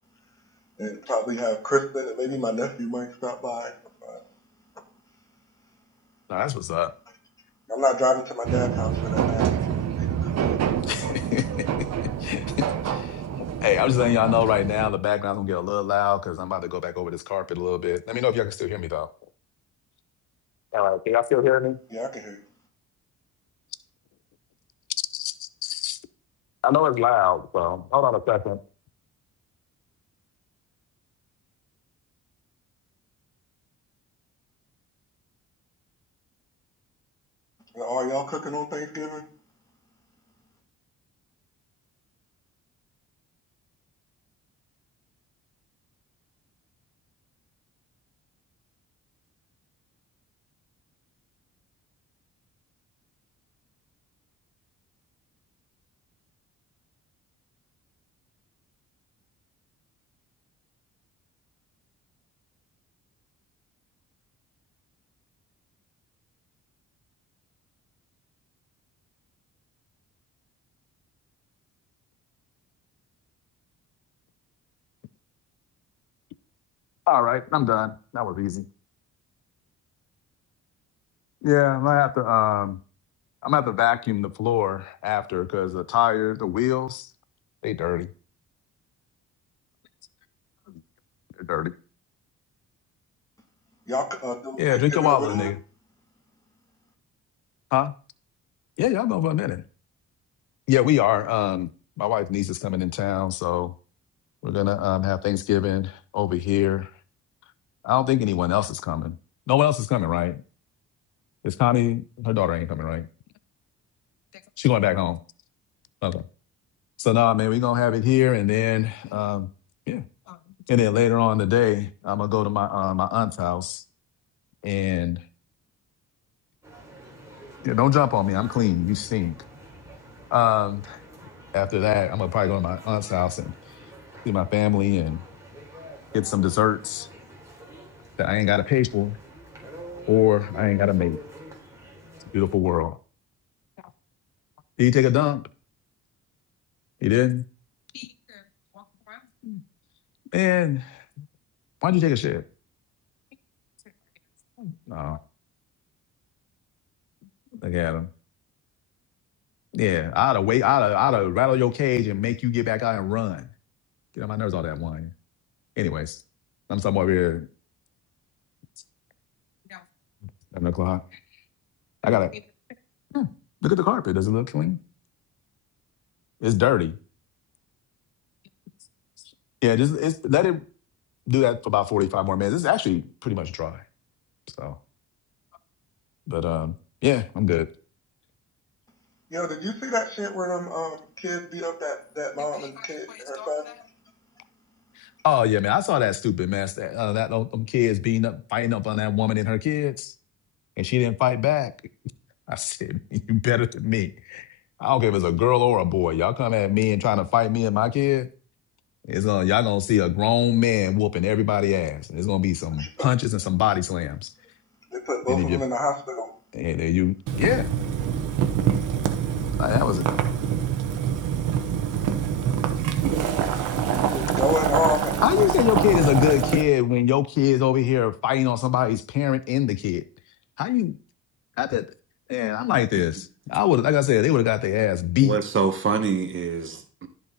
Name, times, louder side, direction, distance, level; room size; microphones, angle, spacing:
voice 1, 0.8-3.7 4.0-4.2 7.7-10.6 21.9-22.4 37.7-39.2 93.9-95.5 189.3-193.6 212.8-213.1 214.9-216.3 223.9-225.2, left 1 dB, 10° left, 2.4 m, -28 dB
voice 2, 6.3-6.9 10.8-11.9 12.2-19.1 20.7-21.8 25.1-26.0 26.6-28.6 77.1-78.6 81.4-82.8 83.4-87.1 87.6-88.1 91.4-91.7 94.6-95.6 97.7-97.9 98.8-99.6 100.7-101.7 102.0-103.7 104.4-106.9 107.8-109.2 109.5-110.4 111.4-113.1 114.6-115.2 116.0-116.2 117.0-119.5 119.9-120.4 120.7-123.8 124.6-125.2 127.6-129.3 130.3-131.0 131.5-133.5 134.3-135.2 136.1-137.1 138.2-139.2 140.1-141.2 142.3-143.0 144.8-145.4 147.0-147.4 147.9-148.4 148.8-149.6 150.3-151.3 151.8-152.4 154.6-155.2 157.5-158.1 159.7-163.5 164.2-165.1 165.8-166.2 166.7-167.5 169.7-169.8 170.5-171.0 172.0-172.4 173.1-173.3 173.6-174.8 176.4-176.9 179.6-180.6 181.3-183.8 184.6-184.7 186.3-186.7 187.0-187.7 192.6-192.7 193.1-193.5 195.0-200.1 200.8-201.7 202.5-204.5 204.8-208.3 209.1-214.3 215.3-215.6 216.5-217.7 219.3-220.2 225.2-230.0 230.6-231.0 231.6-231.9 232.3-235.4, left 15 dB, 75° left, 0.5 m, -23 dB
sound 1, 8.4-14.9, right 9 dB, 60° right, 1.0 m, -27 dB
sound 2, 126.6-142.6, right 1 dB, 10° right, 3.4 m, -45 dB
Boiling, 217.3-226.6, right 8 dB, 90° right, 1.2 m, -24 dB
voice 3, 235.2-237.1, right 5 dB, 40° right, 1.5 m, -25 dB
14.0 x 4.9 x 4.0 m
cardioid pair, 90°, 30 cm